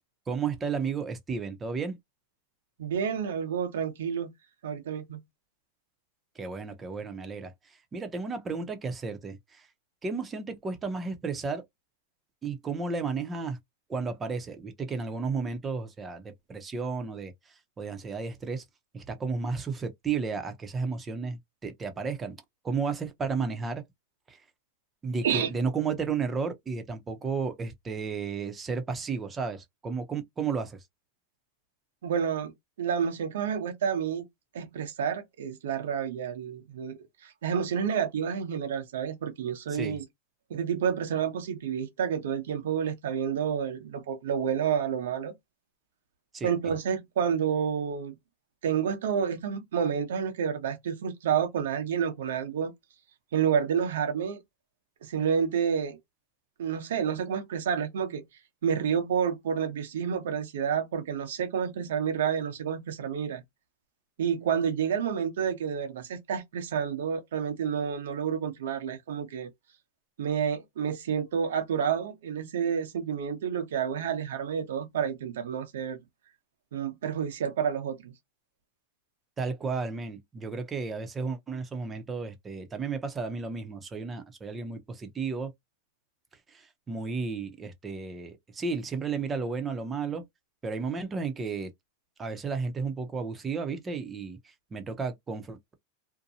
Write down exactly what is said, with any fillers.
¿Cómo está el amigo Steven? ¿Todo bien? Bien, algo tranquilo ahorita mismo. Qué bueno, qué bueno, me alegra. Mira, tengo una pregunta que hacerte. ¿Qué emoción te cuesta más expresar y cómo la manejas cuando aparece? Viste que en algunos momentos, o sea, depresión o de, o de ansiedad y estrés, estás como más susceptible a, a que esas emociones te, te aparezcan. ¿Cómo haces para manejar de que, de no cometer un error y de tampoco este, ser pasivo, ¿sabes? ¿Cómo, cómo, cómo lo haces? Bueno, la emoción que más me cuesta a mí expresar es la rabia, el- el- las emociones negativas en general, ¿sabes? Porque yo Sí, soy este tipo de persona positivista que todo el tiempo le está viendo el- lo, po- lo bueno a lo malo. sí, Entonces, cuando tengo estos, estos momentos en los que de verdad estoy frustrado con alguien o con algo, en lugar de enojarme, simplemente, no sé, no sé cómo expresarlo. Es como que me río por, por nerviosismo, por ansiedad, porque no sé cómo expresar mi rabia, no sé cómo expresar mi ira. Y cuando llega el momento de que de verdad se está expresando, realmente no, no logro controlarla. Es como que me, me siento atorado en ese sentimiento y lo que hago es alejarme de todos para intentar no ser mm, perjudicial para los otros. tal cual, men. Yo creo que a veces uno en esos momentos, este, también me pasa a mí lo mismo. Soy una, soy alguien muy positivo, muy, este, sí, siempre le mira lo bueno a lo malo, pero hay momentos en que a veces la gente es un poco abusiva, ¿viste? Y, y me toca confrontar.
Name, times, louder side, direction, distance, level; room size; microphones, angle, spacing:
voice 1, 0.3-2.0 6.3-9.7 10.0-11.6 12.4-13.6 13.9-18.6 18.9-22.4 22.6-23.8 24.3-24.4 25.0-30.8 39.7-40.0 46.3-46.5 79.4-85.5 86.5-90.2 90.6-91.7 92.2-95.7, right 5 dB, 20° right, 0.7 m, -33 dB
voice 2, 2.8-4.3 4.6-5.2 25.2-25.5 32.0-32.5 32.8-34.2 34.5-40.0 40.5-45.3 46.4-48.2 48.6-52.7 53.3-54.4 55.0-56.0 56.6-58.2 58.6-63.4 64.2-69.5 70.2-76.0 76.7-78.1, right 7 dB, 80° right, 0.9 m, -29 dB
2.7 x 2.2 x 2.7 m
hypercardioid pair, 120°, 0 cm